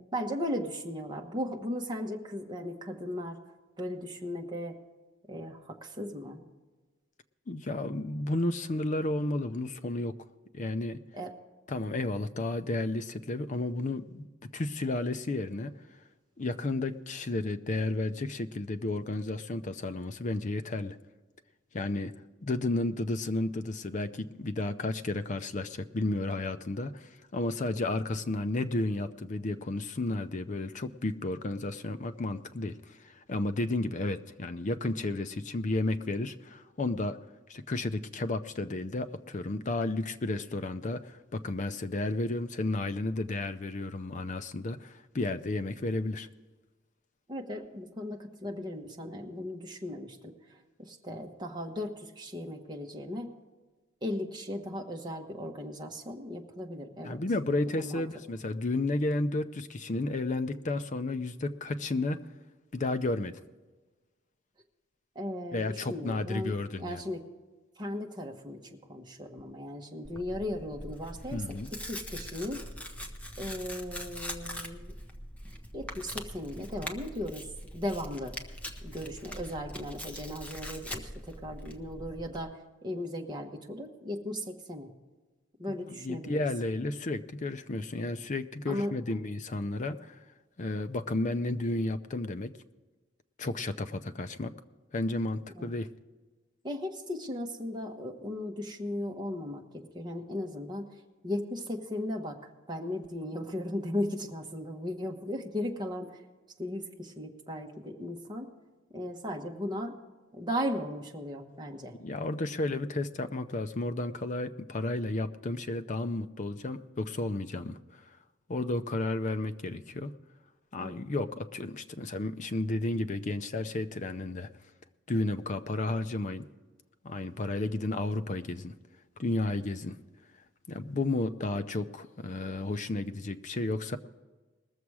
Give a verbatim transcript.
Bence böyle düşünüyorlar. Bu bunu sence kız yani kadınlar böyle düşünmede e, haksız mı? Ya bunun sınırları olmalı, bunun sonu yok. Yani E, tamam, eyvallah, daha değerli hissedilebilir ama bunu bütün sülalesi yerine yakınındaki kişileri değer verecek şekilde bir organizasyon tasarlaması bence yeterli. Yani dıdının dıdısının dıdısı belki bir daha kaç kere karşılaşacak bilmiyor hayatında. Ama sadece arkasından ne düğün yaptı be diye konuşsunlar diye böyle çok büyük bir organizasyon yapmak mantıklı değil. Ama dediğin gibi evet, yani yakın çevresi için bir yemek verir. Onu da işte köşedeki kebapçıda değil de atıyorum daha lüks bir restoranda, bakın ben size değer veriyorum, senin ailene de değer veriyorum manasında bir yerde yemek verebilir. Evet, evet, bu konuda katılabilirim sana. Bunu düşünmemiştim. İşte daha dört yüz kişiye yemek vereceğime elli kişiye daha özel bir organizasyon yapılabilir. Ya Evet, bilmiyorum, burayı bu da test edebiliriz. mantıklı. Mesela düğününe gelen dört yüz kişinin evlendikten sonra yüzde kaçını bir daha görmedin? Ee, Veya çok nadiri düşünüyorum. gördün Yani yani. şimdi kendi tarafım için konuşuyorum ama yani şimdi dünya yarı yarı olduğunu Hı varsayarsak hı. iki yüz kişinin ee, yetmiş sekseniyle devam ediyoruz. Devamlı görüşme, özel günler, mesela cenaze olur, işte tekrar düğün olur ya da evimize gel git olur. yetmiş sekseni. Böyle düşünebiliriz. Diğerleriyle sürekli görüşmüyorsun. Yani sürekli Ama görüşmediğin bir insanlara e, bakın ben ne düğün yaptım demek, çok şatafata kaçmak bence mantıklı değil. ya hepsi için aslında onu düşünüyor olmamak gerekiyor. Yani en azından yetmiş seksenine bak ben ne düğün yapıyorum demek için aslında bu yapılıyor. Geri kalan işte yüz kişilik belki de insan e, sadece buna dahil olmuş oluyor bence. Ya orada şöyle bir test yapmak lazım. Oradan kalay, parayla yaptığım şeyle daha mı mutlu olacağım yoksa olmayacağım mı? Orada o karar vermek gerekiyor. Aa, yok atıyorum işte mesela şimdi dediğin gibi gençler şey trendinde, düğüne bu kadar para harcamayın. Aynı parayla gidin Avrupa'yı gezin. Dünyayı gezin. Ya bu mu daha çok e, hoşuna gidecek bir şey, yoksa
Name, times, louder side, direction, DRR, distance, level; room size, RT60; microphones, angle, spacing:
voice 1, 0.0-3.4 3.8-4.7 5.3-6.4 11.1-11.3 47.3-53.3 54.0-57.2 57.7-58.0 65.1-67.2 67.8-71.4 71.8-72.6 73.4-74.9 75.7-78.4 78.8-84.9 85.6-86.4 88.7-88.9 95.4-95.8 96.6-106.2 106.6-108.5 108.9-110.0 110.3-111.9 120.8-121.0, left 1 dB, 20° right, 1 dB, 1.3 m, -37 dB
voice 2, 7.5-10.2 10.5-11.0 11.7-14.3 14.5-15.7 16.4-21.0 21.7-22.1 22.4-37.2 37.5-46.3 57.0-62.2 62.7-63.4 65.5-67.0 71.3-71.7 86.0-90.2 90.6-92.5 93.4-94.5 94.9-95.9 112.0-118.0 118.5-120.1 120.7-124.5 125.1-126.5 127.0-128.7 129.2-130.0 130.7-134.0, left 2 dB, 40° left, 10 dB, 0.5 m, -32 dB
Tearing, 70.0-82.4, equal, 5° left, 0.9 m, -42 dB
20.5 x 7.2 x 4.8 m, 1.3 s
head